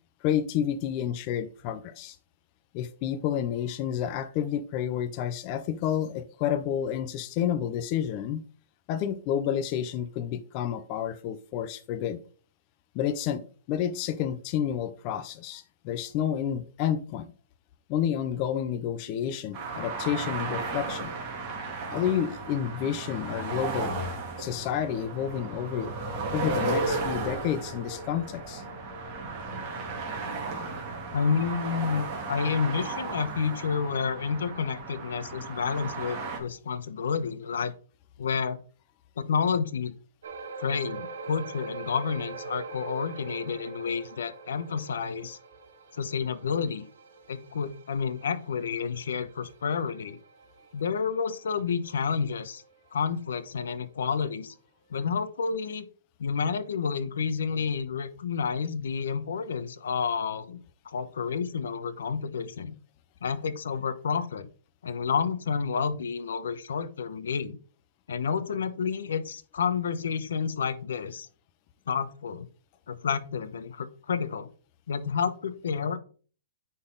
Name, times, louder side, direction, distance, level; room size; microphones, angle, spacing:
voice 1, 0.2-2.2 2.7-8.4 8.9-12.2 12.9-17.3 17.9-21.1 21.9-24.0 24.4-25.9 26.3-28.6, left 9 dB, 25° left, 0.5 m, -30 dB
sound 1, 19.5-36.4, right 3 dB, 25° right, 1.6 m, -34 dB
voice 2, 31.1-37.7 38.2-38.6 39.2-40.0 40.6-45.4 45.9-46.8 47.3-50.2 50.7-52.6 52.9-54.5 54.9-55.9 56.2-60.6 60.8-62.7 63.2-64.5 64.8-67.6 68.1-71.3 71.9-72.5 72.9-74.5 74.9-76.0, left 6 dB, 80° left, 0.9 m, -30 dB
sound 2, 40.2-52.9 53.3-53.5 54.0-54.1, right 4 dB, 85° right, 1.5 m, -44 dB
9.7 x 4.0 x 3.9 m
hypercardioid pair, 180°, 0 cm